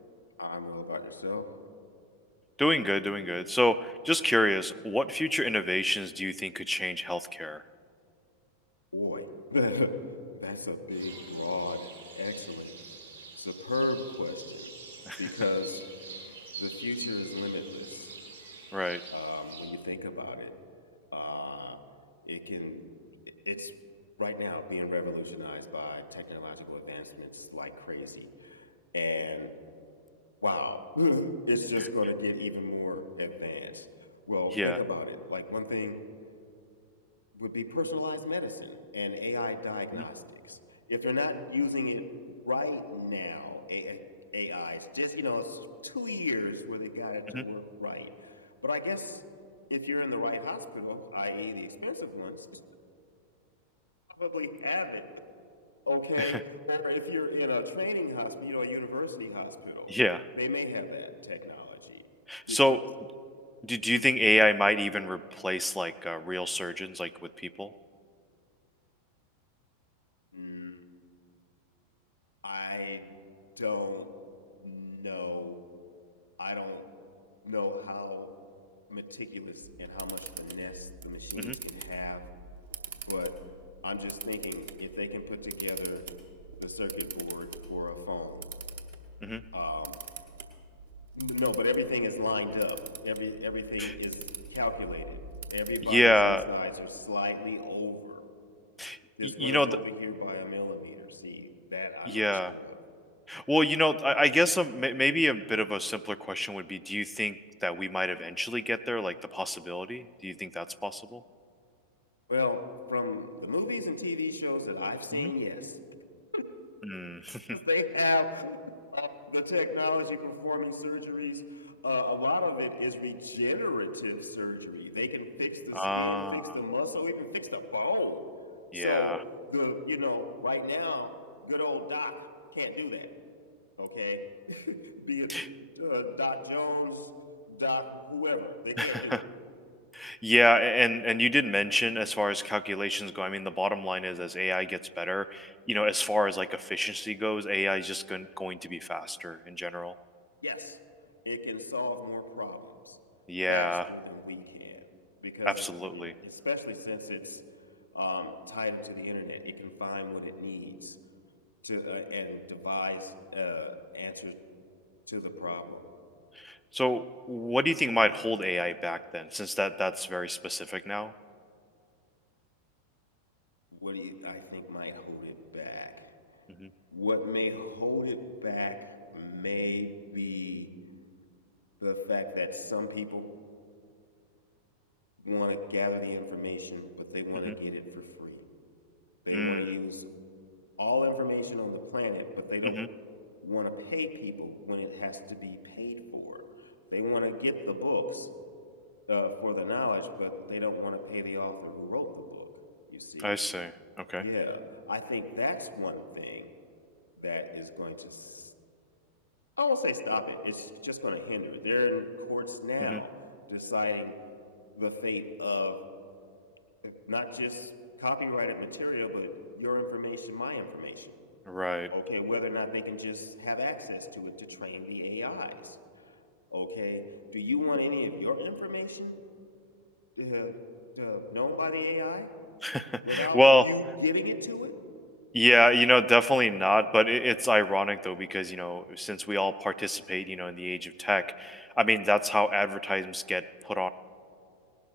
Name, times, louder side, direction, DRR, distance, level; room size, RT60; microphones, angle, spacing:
voice 1, 0.4-1.5 8.9-10.0 10.4-11.9 12.2-12.7 13.4-14.7 15.2-15.9 16.6-18.1 19.1-20.5 21.1-21.8 22.2-22.8 23.5-23.7 24.2-28.7 28.9-29.5 30.4-33.9 34.3-36.0 37.3-40.6 40.9-42.1 42.4-44.0 44.3-48.3 48.6-49.2 49.7-52.5 54.2-55.1 55.9-56.4 56.7-59.9 60.4-62.0 62.5-62.8 63.9-64.0 70.3-70.8 72.4-73.2 73.6-74.1 74.6-75.6 76.4-76.8 77.4-78.3 78.9-82.2 83.1-83.4 83.8-86.1 86.6-88.5 89.5-90.0 91.1-94.2 94.5-95.2 95.5-98.2 99.2-102.8 112.3-115.7 116.3-116.4 117.5-118.6 118.9-128.2 128.7-129.2 129.5-131.1 131.4-132.3 132.5-133.1 133.8-134.2 134.5-135.3 135.8-137.1 137.5-139.2 150.4-150.8 151.3-153.0 153.5-154.8 155.2-157.4 157.9-161.0 161.6-164.4 165.1-165.8 173.8-176.1 176.9-180.7 181.8-183.3 185.2-188.4 189.3-190.1 190.8-192.8 193.4-196.4 196.9-198.3 199.1-202.5 202.9-203.3 204.2-204.6 204.9-206.5 207.2-208.5 209.6-213.1 213.5-214.2 214.8-215.8 216.8-217.7 218.0-221.1 221.9-225.8 226.5-227.0 227.3-229.2 230.2-230.6 231.0-232.3 233.1-234.7, left 2 dB, 80° left, 9 dB, 0.5 m, -32 dB
voice 2, 2.6-7.6 15.1-15.3 18.7-19.0 34.5-34.8 39.9-40.0 47.3-47.4 56.2-56.4 59.9-60.2 62.3-62.8 63.6-67.1 67.4-67.7 81.4-81.6 89.2-89.4 93.8-94.0 95.8-96.5 98.8-99.0 99.2-99.8 102.1-102.5 103.3-111.2 115.1-115.3 116.8-117.6 125.7-126.6 128.7-129.2 135.3-135.5 138.8-139.2 139.9-149.9 153.3-153.9 155.5-156.1 166.4-171.1 176.6-176.7 187.4-187.5 189.3-189.6 192.6-192.9 203.2-203.7 204.0-204.2 212.8-213.0 221.5-221.9 232.6-233.7 235.3-243.9, left 1 dB, 5° left, 12 dB, 0.3 m, -28 dB
sound 1, 10.9-19.7, right 4 dB, 80° right, 3.7 m, -46 dB
Camera, 79.6-96.3, right 5 dB, 65° right, 1.0 m, -44 dB
19.0 x 11.5 x 3.3 m, 2.4 s
figure-of-eight pair, 90°, 0 cm